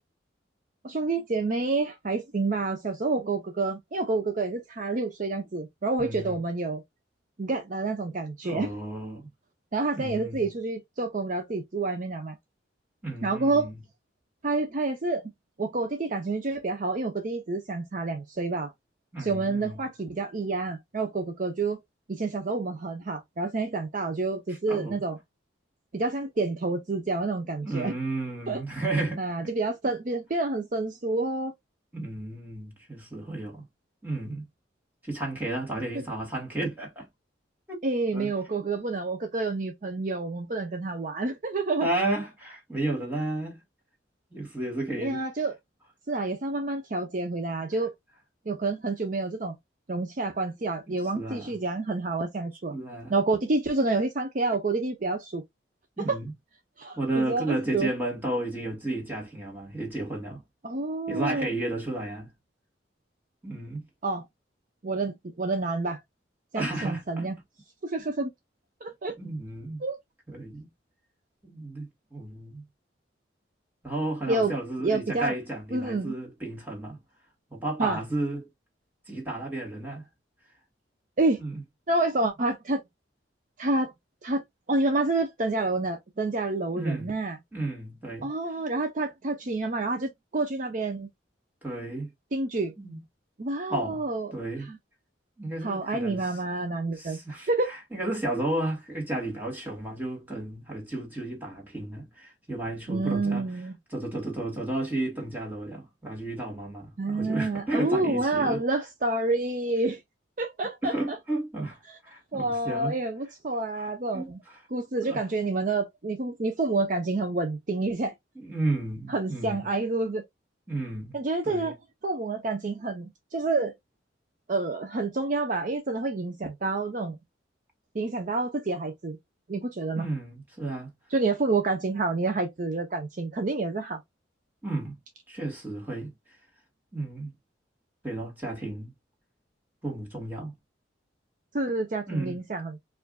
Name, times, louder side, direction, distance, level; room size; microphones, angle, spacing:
voice 1, 0.8-6.8 7.4-8.7 9.7-12.4 13.2-13.7 14.4-15.2 15.6-18.7 19.2-21.8 22.1-25.2 25.9-27.9 28.5-28.6 29.2-31.5 37.8-41.9 45.0-45.5 46.1-47.9 48.5-49.6 49.9-52.8 53.1-55.4 56.1-56.2 56.8-57.9 60.6-61.5 64.0-64.2 64.8-66.0 66.5-67.4 67.8-68.3 68.8-69.2 69.8-70.0 74.3-74.5 74.8-75.3 75.7-76.1 77.8-78.0 81.2-81.4 81.9-82.8 83.6-83.9 84.2-84.4 84.7-87.4 88.2-91.1 92.3-92.7 93.4-94.3 94.7-94.8 95.6-97.2 97.5-97.7 102.9-103.7 107.0-110.0 110.4-111.2 112.3-114.4 114.7-118.1 119.1-120.2 121.1-121.8 122.0-123.7 124.5-127.2 127.9-129.2 129.5-130.0 131.1-134.0 141.5-142.8, right 3 dB, 45° right, 0.6 m, -28 dB
voice 2, 6.0-6.4 8.4-9.3 10.0-10.5 13.0-13.8 19.1-19.8 24.5-25.0 27.6-29.2 31.9-33.6 34.0-34.4 35.0-37.1 37.7-37.8 38.1-38.3 41.8-43.6 44.3-45.3 50.8-51.6 52.7-53.1 56.0-56.3 56.9-60.4 61.1-62.3 63.4-63.9 66.5-67.3 69.2-69.8 70.3-70.7 71.4-72.6 73.8-77.0 77.5-78.5 79.1-80.1 81.4-81.6 86.7-87.2 87.5-88.3 91.6-92.1 92.8-93.0 93.7-94.0 94.3-94.7 95.4-96.3 97.0-103.5 103.9-108.6 110.8-113.0 113.7-113.9 114.1-114.3 115.0-115.2 118.3-119.7 120.7-121.2 121.4-121.7 129.9-130.9 134.6-135.0 135.3-136.1 136.9-137.3 138.0-138.9 139.8-140.5 142.1-142.4, right 2 dB, 10° right, 1.7 m, -33 dB
4.5 x 2.5 x 2.2 m
head